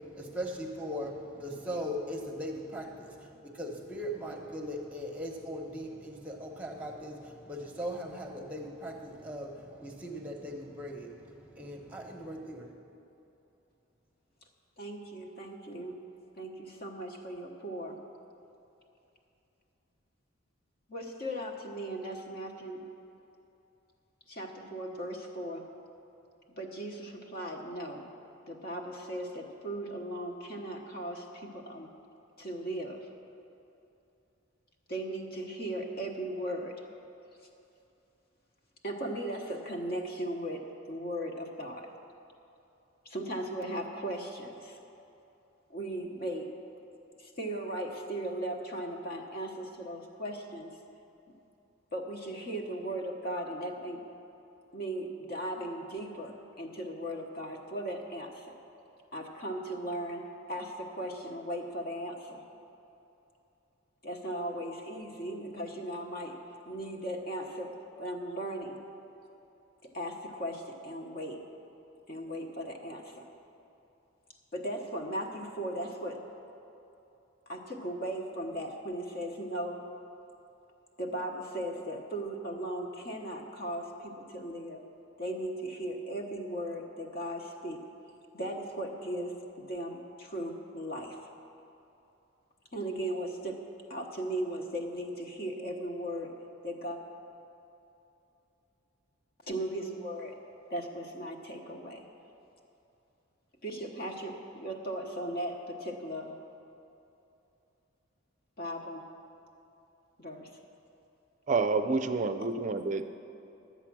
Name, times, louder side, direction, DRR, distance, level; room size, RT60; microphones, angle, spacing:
voice 1, 0.0-12.7, equal, 5° right, 2 dB, 1.0 m, -39 dB
voice 2, 14.8-16.0 16.4-18.0 20.9-22.9 24.3-25.6 26.6-28.1 28.5-31.9 32.4-33.1 34.9-36.8 38.8-41.9 43.0-44.8 45.7-46.6 47.2-50.8 51.9-54.0 54.7-58.5 59.1-62.4 64.0-68.8 69.8-71.4 72.1-73.2 74.5-76.2 77.5-79.9 81.0-84.8 85.2-87.9 88.3-91.3 92.7-93.6 93.9-97.0 99.4-100.3 100.7-102.0 103.6-106.3 108.6-109.1 110.2-110.5 112.4-112.5, right 1 dB, 45° left, 1 dB, 1.0 m, -37 dB
voice 3, 111.5-113.0, right 4 dB, 35° right, 9 dB, 0.4 m, -28 dB
12.0 x 8.3 x 6.0 m, 2.9 s
head